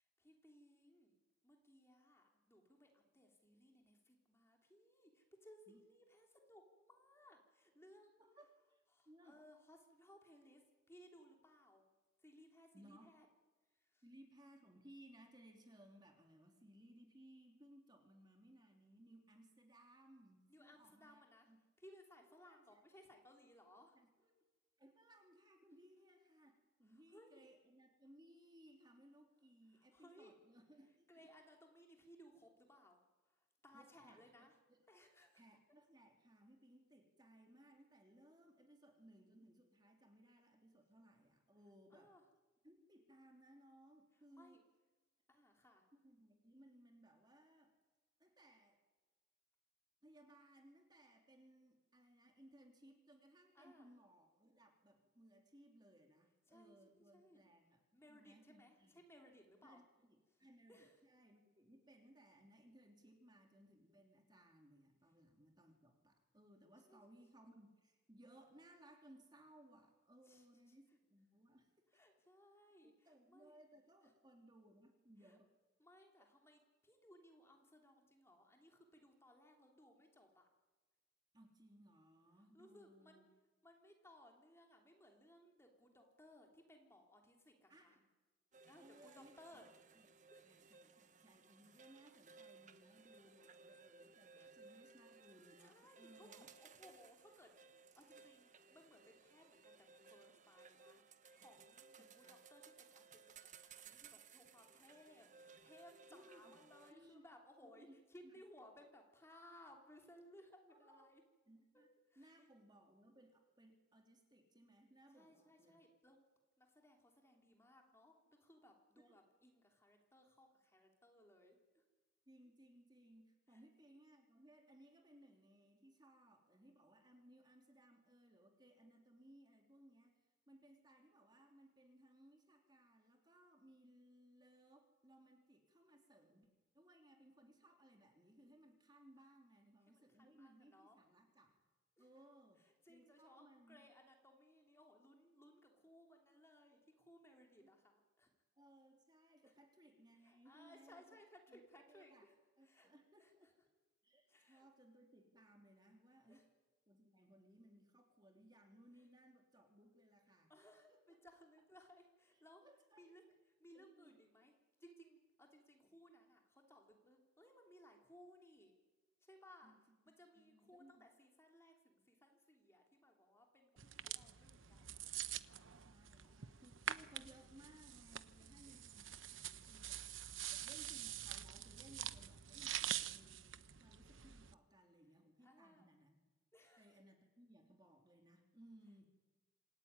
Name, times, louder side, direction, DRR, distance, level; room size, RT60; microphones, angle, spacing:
voice 1, 0.0-8.2 8.9-11.8 12.2-13.3 13.7-14.0 20.5-24.0 26.9-27.5 29.7-30.4 31.1-33.0 33.3-33.4 33.6-34.6 34.9-35.4 41.9-42.2 44.3-44.6 45.3-45.8 53.6-53.9 56.5-57.4 57.9-59.8 60.3-60.4 60.7-61.0 66.9-67.0 70.3-70.8 71.9-73.5 75.2-75.4 75.8-80.5 82.5-83.2 83.6-88.0 88.7-89.7 90.3-90.4 94.4-94.5 95.6-97.5 98.0-101.0 101.3-111.2 111.7-111.8 112.1-112.5 115.1-116.2 116.6-121.8 123.5-123.6 139.9-141.0 142.0-142.1 142.6-148.3 149.4-149.5 150.2-152.4 152.6-152.9 153.2-153.5 154.3-154.7 156.3-156.4 159.0-159.1 160.5-162.6 163.0-163.3 163.6-164.5 164.8-168.7 169.2-169.7 170.1-174.9 176.2-176.4 178.7-178.8 182.9-183.0 185.4-185.9 186.5-186.9, equal, 15° left, 2 dB, 3.4 m, -64 dB
voice 2, 8.2-9.4 12.7-13.1 14.0-21.6 22.4-23.1 23.9-24.3 24.8-31.3 33.7-34.9 35.4-42.1 42.6-44.6 45.9-47.7 48.2-48.8 50.0-59.0 59.6-71.7 72.8-75.5 81.3-83.3 87.7-88.1 88.8-90.1 90.4-96.5 96.8-96.9 102.0-102.4 106.1-106.5 106.9-107.2 107.6-108.0 108.2-108.4 110.7-111.0 111.5-111.9 112.1-115.8 119.0-119.2 122.3-136.5 136.7-141.5 142.0-142.6 142.9-143.8 147.6-147.7 148.5-151.0 151.5-151.6 151.9-152.2 152.6-153.5 154.0-156.4 156.9-160.5 160.9-161.2 162.3-163.1 163.7-164.2 169.6-170.0 170.4-171.0 175.8-180.0 180.5-183.5 183.8-186.2 186.8-189.1, right 1 dB, 20° right, 3 dB, 2.9 m, -65 dB
Casino slots sound effects, 88.5-106.9, right 5 dB, 40° right, 1.4 m, -62 dB
sound 1, 173.8-184.5, right 11 dB, 90° right, 0.9 m, -46 dB
27.0 x 17.5 x 9.7 m, 1.3 s
head